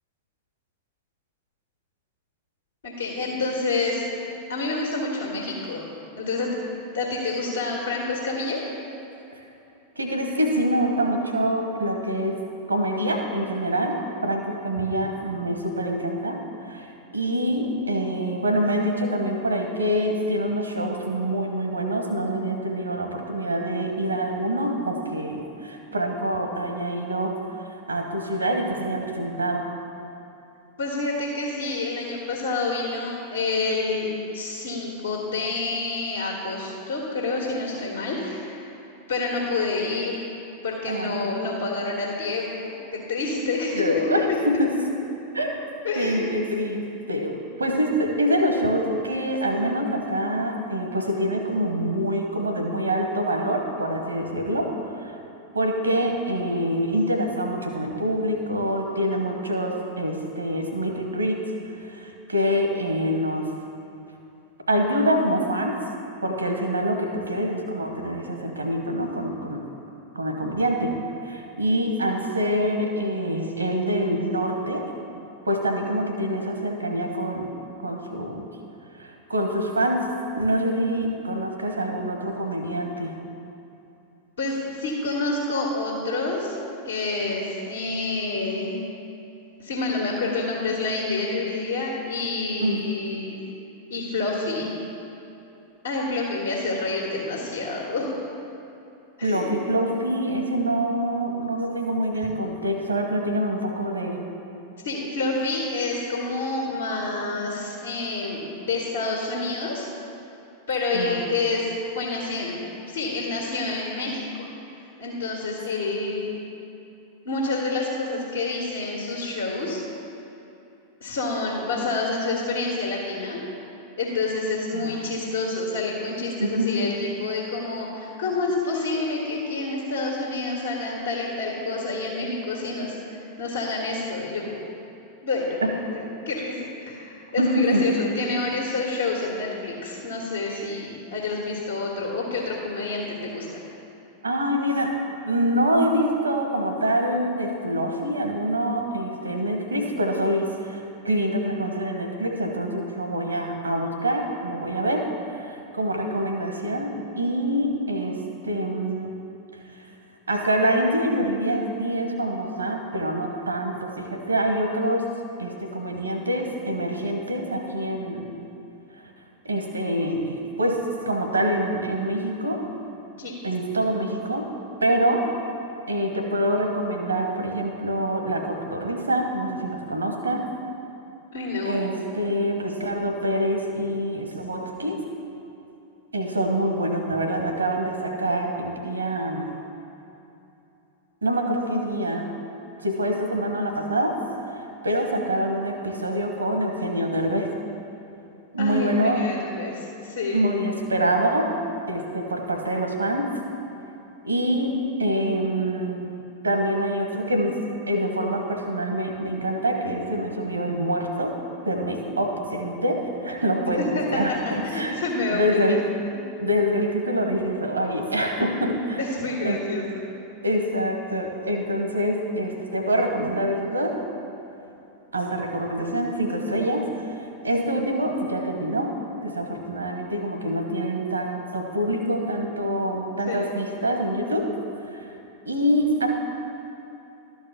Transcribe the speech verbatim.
Ok, entonces, a mí me gusta mucho México. Entonces, ¿a ti te gusta Franco Escamilla? ¿Qué crees que sí me gusta mucho lo que es comedia en general? Franco Escamilla me súper encanta. Y eh, bueno, me han dicho también por ahí que tiene unos shows muy, muy buenos. No sé si han tenido la oportunidad de ir a alguno o que Franco haya ido a tu ciudad y que se haya presentado. Pues fíjate que sí, el año pasado vino el cinco de agosto, creo, si no estoy mal, pero no pude ir porque no, no Ah, pagaron a tiempo. Qué triste. Sí, sí, sí. Este, pues es, es de los shows que al menos acá eh, pues se tiene como muy, como de muy alto valor, por así decirlo, porque eh, interactúa mucho con el público, tiene muchos este, meet and greets que eh, nos ayuda como fans, porque al final lo que tú quieres es como tener ese acercamiento, ¿no? con, con, con el comediante. Y al ser eh, él del norte, pues también como que tiene esa cercanía con, con, sus, con sus fans. No sé si conozcas a algún otro comediante. Pues sí conozco otros, que es, eh, sí, mal no me acuerdo el nombre, es la Iglesia Ujú. y, y Fluffy. Ay, Fluffy me hace reír demasiado. Fluffy, Fluffy, ese no, no lo tengo muy en el contexto, ahora platícame un poco de él. Sí, Fluffy es como más eh, de Estados Unidos, pero él Ya. es, fue nacido, sí, él nació en México. Entonces, él, muchas de las cosas que dice en sus shows son basadas en su experiencia latina. Entonces es muy chistoso, sale con chistes así del tipo de como, ¿cómo es posible que aquí en Estados Unidos hagan tal y tal cosa y en México sí nos, nos hagan esto? Y yo como, bueno, qué risa. Es muy Sí, gracioso. sí. Tiene varios shows en Netflix. No sé si hayas visto otro o qué otro comediante te gusta. Ah, mira, no he visto como tal de Fluffy, alguno este, en Netflix, pero sí es cliente freelancer de Netflix, entonces lo voy a, a buscar, lo voy a ver como recomendación. Y este, acá la X librería sí es famosa, pero no tanto. Fíjate, hay otros este, comediantes emergentes aquí en, este, pues como tal en, en México, Sí. en todo México, pero eh, te puedo recomendar, por ejemplo, La Cotorrisa, no sé si los conozcas, Ay, no. este, Ricardo Pérez y Slobodsky, eh, son muy buenos, la verdad, acaban de sacar el día, no me acuerdo qué día, si fue esta semana o la pasada, pero sacaron un episodio con Eugenio Derbez, muy Ay, Eugenio bueno, Derbez. Sí. muy esperado este, por parte de los fans. Y eh, también hay otro que me- eh, de forma personal me, me encanta, que es Se me subió el muerto, de Nick Occidente, lo puedes buscar. Se me va a olvidar. Desde, desde el título dices, oye. Es muy Eh, gracioso. Exacto. Entonces, este, te puedo recomendar esto a una recomendación, cinco estrellas. Este último ya terminó. Desafortunadamente, como que no tienen tanto público, tanto, tantas Sí. visitas en YouTube. Y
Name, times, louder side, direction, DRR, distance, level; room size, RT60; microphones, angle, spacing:
voice 1, 2.8-4.1 4.5-5.8 6.2-8.6 30.8-34.1 34.3-38.7 39.1-40.2 40.6-44.1 45.8-46.3 84.4-86.6 86.8-88.8 89.6-93.4 93.9-94.7 95.8-98.1 99.2-99.6 104.8-109.9 110.7-112.6 112.9-114.2 115.0-116.3 117.2-119.8 121.0-123.4 124.0-134.6 135.2-136.6 136.8-143.6 173.2-173.3 181.3-181.8 198.6-200.4 213.8-215.6 216.1-216.3 219.0-220.1 233.3-233.4, left 3 dB, 70° left, -3 dB, 1.6 m, -28 dB
voice 2, 10.0-12.3 12.7-13.9 14.2-27.3 27.6-29.7 40.9-41.2 43.7-44.7 45.3-45.5 45.9-54.7 54.9-55.2 55.5-61.4 61.8-63.5 64.7-65.7 66.2-69.6 70.1-70.9 71.2-74.8 75.4-77.5 77.8-78.4 79.0-80.0 80.3-83.1 92.6-92.8 99.2-104.2 110.9-111.2 124.7-124.9 126.4-126.7 137.4-137.8 144.2-144.9 145.3-155.1 155.3-156.9 157.2-158.2 158.4-159.1 159.8-159.9 160.3-165.1 165.4-168.3 168.9-169.0 169.4-170.8 171.0-172.6 173.4-174.4 174.8-175.2 175.9-180.4 181.6-185.0 186.1-189.5 191.2-192.3 192.8-194.1 194.5-197.5 198.5-199.2 200.3-201.5 201.9-203.2 204.2-204.7 205.0-206.1 206.4-207.6 207.9-211.3 211.7-215.0 215.3-215.8 216.4-219.0 219.4-219.6 220.4-224.0 225.1-228.9 229.2-234.5 234.8-235.1 235.4-236.1, equal, 80° right, 3 dB, 1.2 m, -25 dB
12.5 x 4.7 x 7.0 m, 2.8 s
figure-of-eight pair, 90°, 0 cm